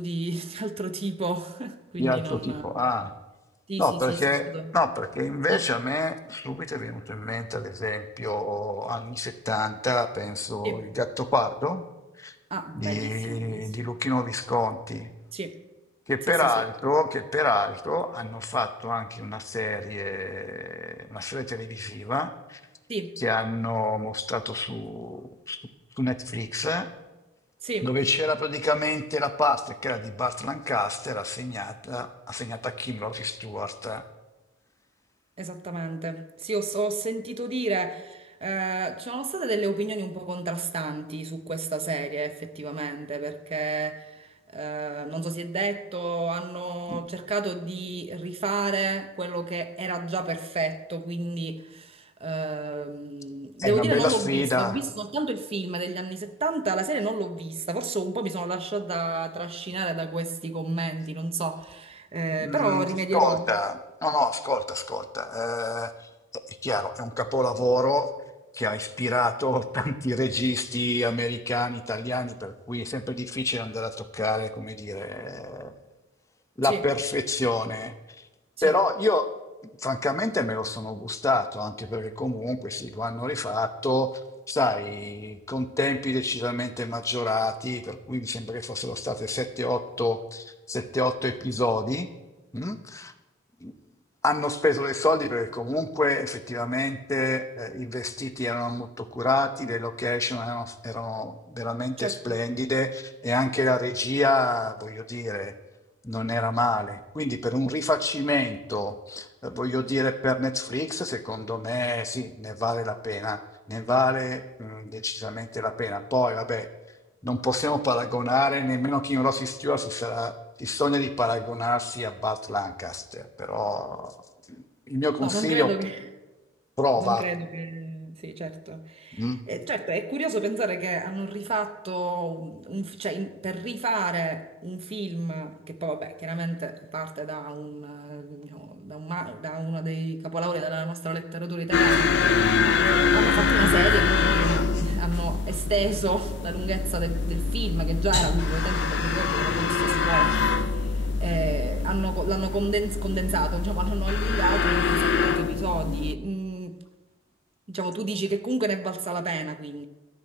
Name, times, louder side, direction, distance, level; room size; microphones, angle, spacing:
voice 1, 0.0-2.8 3.7-4.2 4.5-4.7 5.5-5.6 10.6-10.8 12.5-13.7 15.3-15.5 22.9-23.1 27.6-27.9 35.4-63.4 76.7-76.8 78.6-78.8 102.0-102.4 125.2-126.0 127.0-142.6 143.1-156.8 157.7-159.9, right 3 dB, 30° right, 0.7 m, -30 dB
voice 2, 2.0-3.1 3.8-4.5 4.7-11.8 12.2-12.3 12.7-15.1 16.1-22.6 23.2-25.6 26.0-26.9 27.8-34.0 46.9-47.0 53.6-54.8 62.3-62.9 63.1-68.1 68.5-75.7 76.6-77.9 78.6-79.3 79.8-84.1 84.5-92.1 92.5-93.1 93.6-93.7 94.2-105.5 106.0-113.4 113.7-116.7 117.2-120.3 120.6-124.1 124.5-125.7 126.8-127.3 129.2-129.4, left 2 dB, 15° left, 0.7 m, -27 dB
sound 1, 141.7-156.1, left 5 dB, 60° left, 0.5 m, -24 dB
14.0 x 6.0 x 8.7 m
head